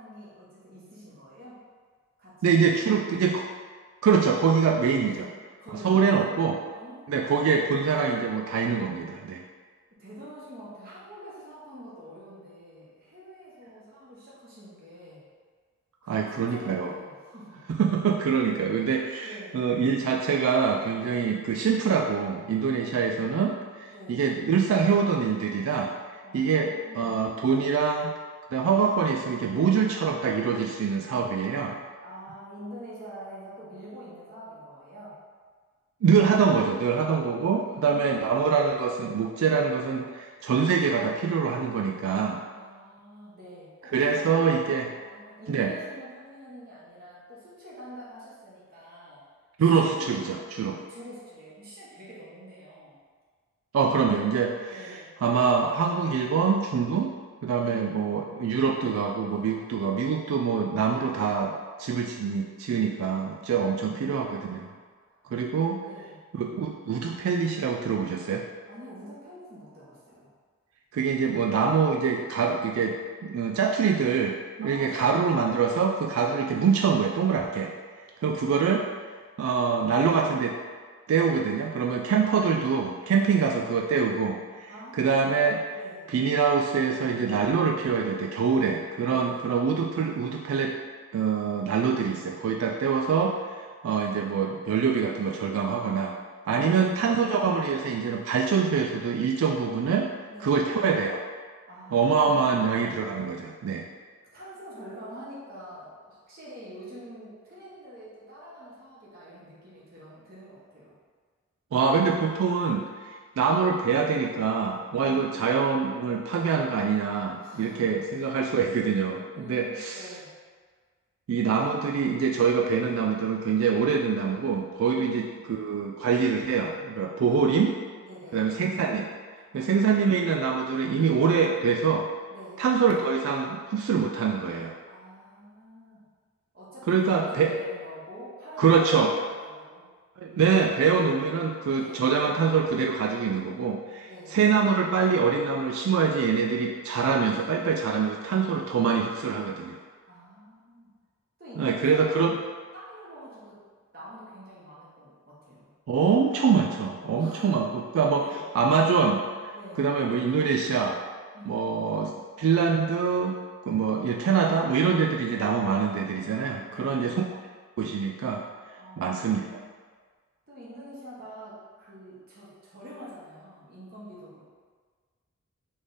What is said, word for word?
어쨌든 있으신 거예요? 네, 이제 주로 이제 그렇죠. 거기가 메인이죠. 서울에는 없고, 네, 거기에 본사가 이제 뭐 다 있는 겁니다. 네. 대단하신 것 같아요. 한국에서 사업하는 것도 어려운데 해외에서 사업을 시작하시는 게 아이, 그러니까요. 대단하세요. 그러니까요. 근데 네. 어, 일 자체가 굉장히 그 심플하고 인도네시아에서는 네. 이게 늘상 해오던 일들이라 이게 어, 돈이랑 그다음 허가권이 있으면 이게 모듈처럼 딱 이루어질 수 있는 사업이에요. 아, 인도네시아에서 또 밀고 있는 사업인 거예요? 늘 하던 거죠. 늘 하던 거고 그다음에 나무라는 것은 목재라는 것은 전 세계가 다 필요로 하는 거니까 아, 네. 그래서 이게 아, 네 인도네시아만 판매하는 게 아니라 또 수출도 한다고 하셨으니까 주로 수출이죠. 주로. 주로 수출이에요. 그럼 시장이 되게 넓네요. 어 그럼요. 이제 네. 아마 한국, 일본, 중국, 그다음에 뭐 유럽도 가고 뭐 미국도 가고 미국도 뭐 나무로 다 집을 지으니, 지으니까 목재가 엄청 필요하거든요. 그리고 네. 그 우- 우드 펠릿이라고 들어보셨어요? 아니요, 우드 팰릿은 못 들어봤어요. 그게 이제 뭐 나무 이제 가루 이게 어, 짜투리들 이렇게 아, 가루를 만들어서 그 가루를 이렇게 뭉쳐놓은 거예요. 동그랗게. 그럼 그거를 어, 난로 같은 데 떼우거든요. 그러면 캠퍼들도 캠핑 가서 그거 떼우고 그 다음에 아, 네. 비닐하우스에서 이제 난로를 피워야 될 때 겨울에 그런 그런 우드 플 우드 펠렛 어, 난로들이 있어요. 거기다 떼워서 어, 이제 뭐 연료비 같은 걸 절감하거나 아니면 탄소 저감을 위해서 이제는 발전소에서도 일정 부분을 그걸 네. 태워야 돼요. 어마어마한 아, 양이 들어가는 거죠. 네. 탄소 절감하니까 확실히 요즘 트렌드에 또 따라가는 사업이다 이런 느낌이 들어, 드는 것 같아요. 와, 근데 보통은 나무를 베야 되니까, 와, 이거 자연을 파괴하는 거 아니냐, 이렇게 생각할 수가 있거든요. 근데 네. 이 나무들이 이제 저희가 베는 나무들은 굉장히 오래된 나무고, 거기도 이제 그 관리를 해요. 그러니까 보호림, 그 다음에 네네. 생산림. 근데 생산림에 있는 나무들은 이미 오래돼서 네. 탄소를 더 이상 흡수를 못 하는 거예요. 아, 어차피 그러니까 비닐도 배, 되는 거고 팔아도 되는 그렇죠. 거고. 네, 베어 놓으면은 그 저장한 탄소를 그대로 가지고 있는 거고, 새 네. 나무를 빨리 어린 나무를 심어야지 얘네들이 자라면서, 빨리빨리 자라면서 탄소를 더 많이 흡수를 하거든요. 아, 또 네, 그래서 인도네시아는 그런, 땅이 넓어가지고 나무도 굉장히 많을 것 같아요. 엄청 많죠. 엄청 많고. 그러니까 뭐, 네. 아마존, 그 네. 다음에 뭐, 인도네시아, 뭐, 핀란드, 그 뭐, 이 캐나다, 뭐 이런 데들이 이제 나무 많은 데들이잖아요. 그런 이제 네. 송 곳이니까 아, 많습니다. 또 인도네시아가 그 저, 저렴하잖아요. 인건비도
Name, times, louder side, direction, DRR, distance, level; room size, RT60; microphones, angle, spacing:
voice 1, 0.0-1.6 2.2-3.1 5.0-5.2 5.6-6.3 6.7-7.5 7.9-8.1 10.0-15.2 16.0-17.7 18.7-18.9 19.2-19.6 20.9-21.2 23.8-24.3 26.2-27.1 27.5-27.8 32.0-35.1 37.6-38.2 42.5-44.4 44.9-49.2 49.6-50.3 50.9-52.9 54.7-55.1 57.6-58.2 59.2-59.5 63.5-64.2 65.8-66.1 68.7-70.3 72.0-72.2 74.6-75.1 78.4-78.7 83.1-83.4 84.7-85.4 85.7-86.1 89.0-89.5 96.5-97.6 100.3-100.7 101.7-102.5 104.3-110.9 112.5-112.8 115.0-115.6 117.4-117.9 119.2-120.3 123.6-123.9 124.9-125.5 127.4-127.6 128.0-128.5 129.5-130.0 132.3-132.7 134.9-136.0 136.5-139.8 141.0-141.1 141.7-142.0 144.0-144.4 150.1-150.9 151.4-152.2 152.7-153.6 153.9-155.7 157.2-157.7 158.1-158.4 159.5-159.9 161.3-161.9 164.4-164.6 166.6-167.2 168.8-169.4 170.5-174.4, equal, 45° right, -7 dB, 1.2 m, -45 dB
voice 2, 2.4-3.4 4.0-5.3 5.8-6.6 7.1-9.4 16.1-16.9 17.7-25.9 26.3-28.1 28.5-31.8 36.0-42.4 43.9-44.9 45.5-45.7 49.6-50.8 53.7-54.8 55.2-57.1 57.4-61.5 61.8-64.7 65.3-65.8 66.4-68.4 70.9-73.0 73.2-77.7 78.2-78.8 79.4-80.6 81.1-85.6 86.1-90.7 91.1-93.6 93.8-96.1 96.5-100.1 100.4-101.2 101.9-103.9 111.7-112.8 113.4-120.1 121.3-127.7 128.3-129.1 129.5-132.1 132.6-134.7 136.9-137.5 138.6-139.1 140.2-149.8 151.6-152.4 155.9-158.2 158.5-159.2 159.4-159.5 159.8-161.0 161.5-162.1 162.4-163.3 163.6-167.2 167.8-168.4 169.0-169.6, right 6 dB, 85° right, 1 dB, 0.3 m, -24 dB
3.4 x 3.4 x 3.9 m, 1.5 s
head